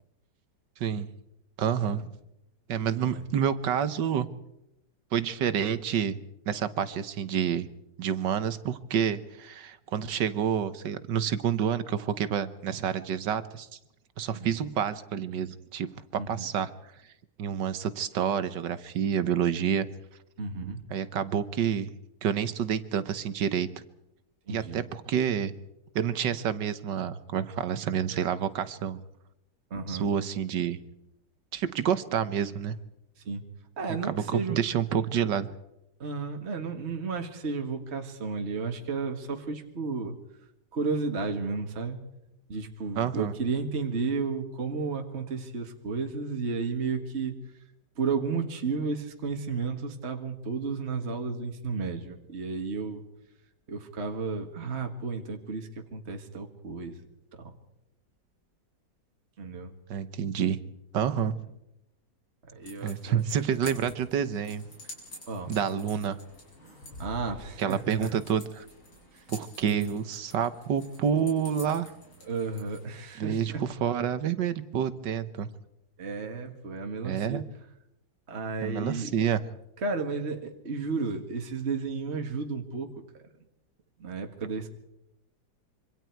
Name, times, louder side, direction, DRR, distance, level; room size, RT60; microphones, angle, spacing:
voice 1, 1.6-2.0 2.7-4.3 5.1-6.2 6.5-7.7 8.0-13.8 14.2-16.7 17.4-19.9 20.9-21.9 22.2-23.7 24.5-25.5 26.0-29.0 29.9-30.8 31.5-32.8 34.1-35.5 43.0-43.3 59.9-60.6 60.9-61.4 62.8-64.7 65.5-66.2 67.6-68.7 69.3-71.9 73.2-75.5 77.0-77.4 78.6-79.4, right 8 dB, 75° right, 13 dB, 1.7 m, -28 dB
voice 2, 20.4-20.8 24.5-24.8 29.7-30.1 33.2-33.4 33.8-34.6 35.0-35.1 36.0-40.1 40.7-42.0 42.5-47.3 48.0-53.0 53.7-57.0 57.4-57.5 59.4-59.7 62.5-63.9 65.3-65.5 67.0-68.1 69.1-69.3 69.7-69.9 72.2-73.6 76.0-77.4 78.3-79.1 79.8-82.9 84.0-84.7, right 4 dB, 35° right, 4 dB, 1.9 m, -33 dB
sound 1, 62.6-72.9, left 1 dB, 85° left, 6.8 m, -49 dB
26.0 x 25.0 x 4.6 m, 0.87 s
omnidirectional pair, 2.0 m